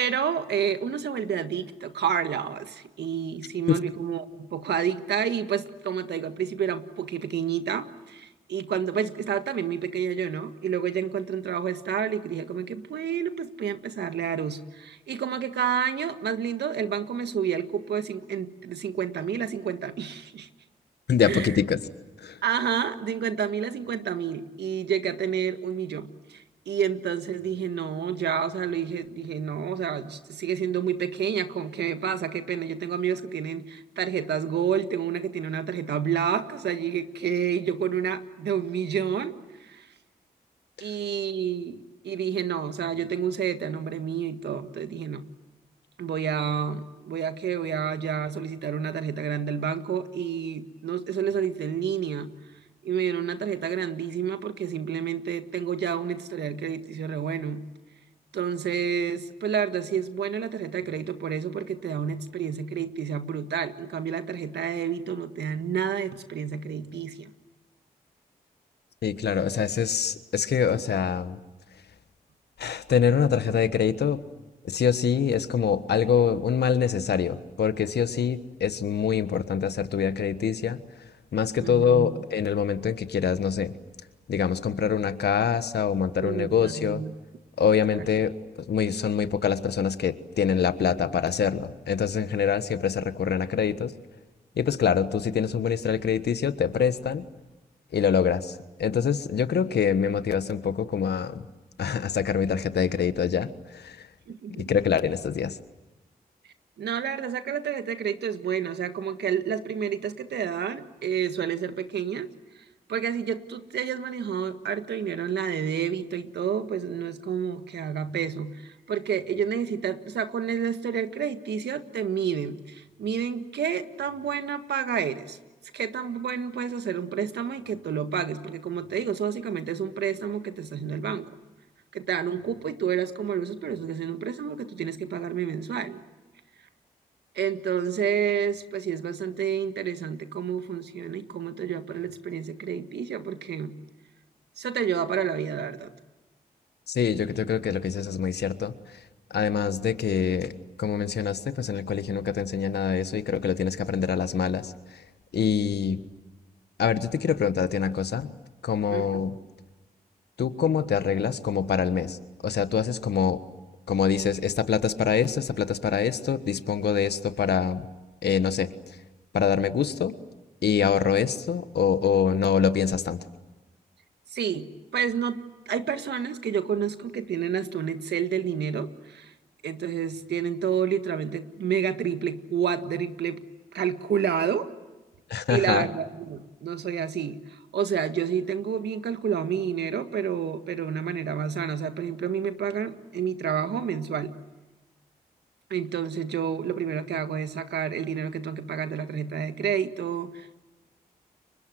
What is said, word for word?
Pero eh, uno se vuelve adicto, Carlos, y sí me volví como un poco adicta y pues como te digo, al principio era un poquito pequeñita y cuando pues estaba también muy pequeña yo, ¿no? Y luego ya encontré un trabajo estable y dije como que bueno, pues voy a empezarle a dar uso. Y como que cada año, más lindo, el banco me subía el cupo de cin- entre cincuenta mil a cincuenta mil. De a poquiticas. Ajá, cincuenta mil a cincuenta mil y llegué a tener un millón. Y entonces dije, no, ya, o sea, lo dije, dije, no, o sea, sigue siendo muy pequeña, ¿con qué me pasa? Qué pena. Yo tengo amigos que tienen tarjetas Gold, tengo una que tiene una tarjeta Black, o sea, yo dije, ¿qué? Yo con una de un millón. Y, y dije, no, o sea, yo tengo un C D T a nombre mío y todo. Entonces dije, no, voy a, voy a que voy a ya solicitar una tarjeta grande al banco y no, eso lo solicité en línea y me dieron una tarjeta grandísima porque simplemente tengo ya un historial crediticio re bueno. Entonces, pues la verdad sí es bueno la tarjeta de crédito por eso, porque te da una experiencia crediticia brutal. En cambio, la tarjeta de débito no te da nada de experiencia crediticia. Sí, claro, o sea, ese es, es que, o sea, tener una tarjeta de crédito sí o sí es como algo, un mal necesario, porque sí o sí es muy importante hacer tu vida crediticia, más que Ujú. todo en el momento en que quieras, no sé, digamos, comprar una casa o montar un negocio. Totalmente. Obviamente, pues, muy, son muy pocas las personas que tienen la plata para hacerlo. Entonces, en general, siempre se recurren a créditos. Y pues claro, tú si tienes un buen historial crediticio, te prestan y lo logras. Entonces, yo creo que me motivaste un poco como a, a sacar mi tarjeta de crédito ya. Y creo que lo haré en estos días. No, la verdad, sacar la tarjeta de crédito es buena, o sea, como que las primeritas que te dan eh, suelen ser pequeñas, porque así ya tú te hayas manejado harto dinero en la de débito y todo, pues no es como que haga peso, porque ellos necesitan, o sea, con el historial crediticio te miden, miden qué tan buena paga eres, qué tan bueno puedes hacer un préstamo y que tú lo pagues, porque como te digo, eso básicamente es un préstamo que te está haciendo el banco, que te dan un cupo y tú verás cómo lo usas, pero eso es que es un préstamo que tú tienes que pagarme mensual. Entonces, pues sí es bastante interesante cómo funciona y cómo te ayuda para la experiencia crediticia, porque eso te ayuda para la vida, la verdad. Sí, yo, yo creo que lo que dices es muy cierto. Además de que, como mencionaste, pues en el colegio nunca te enseñan nada de eso y creo que lo tienes que aprender a las malas. Y, a ver, yo te quiero preguntar a ti una cosa, Ujú. como ¿tú cómo te arreglas como para el mes? O sea, tú haces como, como dices, esta plata es para esto, esta plata es para esto, dispongo de esto para, eh, no sé, para darme gusto y ahorro esto o, o no lo piensas tanto. Sí, pues no, hay personas que yo conozco que tienen hasta un Excel del dinero, entonces tienen todo literalmente mega triple, cuádruple calculado. Y la verdad, no, no soy así. O sea, yo sí tengo bien calculado mi dinero, pero, pero de una manera más sana. O sea, por ejemplo, a mí me pagan en mi trabajo mensual. Entonces yo lo primero que hago es sacar el dinero que tengo que pagar de la tarjeta de crédito,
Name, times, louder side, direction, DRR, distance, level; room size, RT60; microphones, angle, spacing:
voice 1, 0.0-20.5 21.2-21.6 22.4-39.9 40.8-45.2 46.0-52.3 52.8-57.6 58.3-67.3 81.6-82.2 86.2-87.1 87.9-88.1 104.3-104.8 106.8-112.3 112.9-125.4 125.7-131.3 131.9-136.0 137.3-143.7 144.6-145.9 158.9-159.2 174.3-179.3 179.6-183.4 183.7-184.7 185.5-194.3 195.7-200.6, right 8 dB, 85° right, 10 dB, 1.7 m, -29 dB
voice 2, 21.1-21.8 22.2-22.4 69.0-71.4 72.6-74.2 74.6-80.8 81.3-83.7 84.3-87.0 87.6-88.3 88.7-93.9 94.6-97.3 97.9-101.4 101.8-104.1 104.6-105.6 146.9-148.7 149.3-150.5 150.8-155.0 155.3-156.0 156.8-158.3 158.6-159.3 160.4-162.2 162.4-163.4 163.9-167.8 168.2-168.7 169.3-170.1 170.6-173.2 185.3-185.9, left 7 dB, 75° left, 12 dB, 1.5 m, -25 dB
30.0 x 24.0 x 7.9 m, 1.1 s
supercardioid pair, 40°, 17 cm